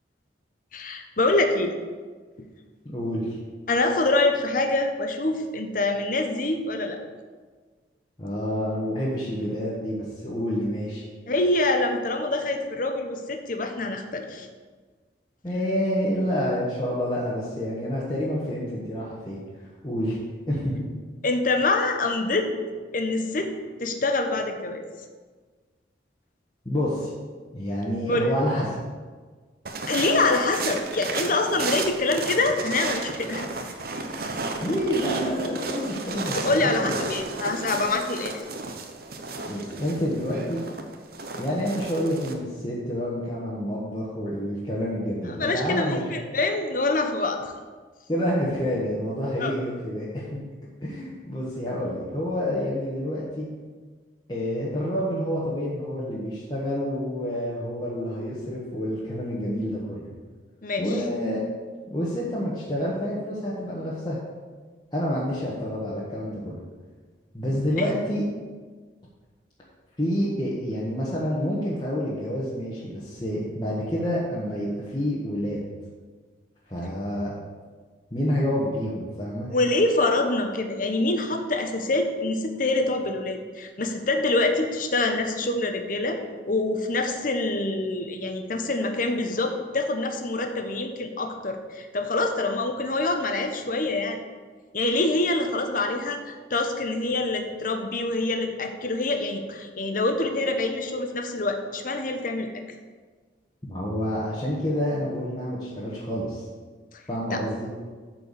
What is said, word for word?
بقول لك ايه؟ قول. انا هاخد رايك في حاجه واشوف انت من الناس دي ولا لا. اه، ما بحبش البدايات دي، بس قولي ماشي. هي لما طالما دخلت في الراجل والست يبقى احنا هنختلف. إيه، لا ان شاء الله لا، بس يعني انا تقريبا فهمت انت رايحه فين. قولي. انت مع ام ضد ان الست تشتغل بعد الجواز؟ بصي، يعني هو قول. على حسب. ليه على حسب؟ يعني انت اصلا بدايه الكلام كده هنعمل مشكله. ليه؟ لا لا لا خالص ابدا قولي على خالص. حسب ايه، انا هبقى معاك للاخر. بصي انت دلوقتي، يعني انا مش هقول لك ان الست بقى بتعمل المطبخ والكلام الجميل ده، بلاش كده، اهم ممكن فاهم نولع في بعض. كده هنتخانق، الموضوع اه. هيقلب خناق. بصي هقول لك، هو يعني دلوقتي آه، الراجل هو طبيعي ان هو اللي بيشتغل وهو اللي هيصرف والكلام الجميل ده كله. و... ماشي. والست ما تشتغل فهي فلوسها هتبقى لنفسها. انا ما عنديش اعتراض على الكلام ده كله. بس دلوقتي في آه، يعني مثلا ممكن في اول الجواز ماشي، بس بعد كده اما يبقى في ولاد، فمين هيقعد بيهم؟ فاهمة؟ وليه فرضنا كده؟ يعني مين حط اساسات ان الست هي اللي تقعد بالولاد؟ ما الستات دلوقتي بتشتغل نفس شغل الرجاله، وفي نفس ال... يعني نفس المكان بالظبط، وبتاخد نفس المرتب ويمكن اكتر. طب خلاص، طالما ممكن هو يقعد مع العيال شويه يعني. يعني ليه هي اللي خلاص بقى عليها تاسك ان هي اللي تربي وهي اللي تاكل وهي يعني. يعني لو انتوا الاتنين راجعين من الشغل في نفس الوقت، اشمعنى هي اللي تعمل الاكل؟ ما هو عشان كده انا بقول انها ما تشتغلش خالص. فاهمة لا، قصدي؟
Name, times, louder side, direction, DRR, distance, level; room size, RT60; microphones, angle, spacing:
voice 1, 0.7-1.7 3.7-7.0 11.3-14.5 21.2-22.6 22.9-23.5 23.8-24.8 28.1-28.3 29.9-33.5 36.3-38.4 45.3-47.4 49.4-49.5 60.6-61.0 67.8-67.9 79.5-86.2 86.5-94.2 94.7-102.5 106.9-107.0 107.3-107.4, left 2 dB, 50° left, 5 dB, 0.9 m, -25 dB
voice 2, 2.9-3.4 8.2-11.0 15.4-19.4 19.8-20.2 20.5-20.8 26.6-27.1 27.5-28.8 34.6-37.0 39.5-40.6 41.4-46.1 48.1-50.4 50.8-53.5 54.3-60.1 60.8-61.4 61.9-64.2 64.9-66.6 67.3-68.2 70.0-75.7 76.7-77.3 78.1-79.5 103.6-106.4 107.1-107.7, equal, 25° left, -7 dB, 1.3 m, -28 dB
sound 1, 29.7-42.3, right 3 dB, 55° right, 0.8 m, -33 dB
9.4 x 4.6 x 6.8 m, 1.4 s
head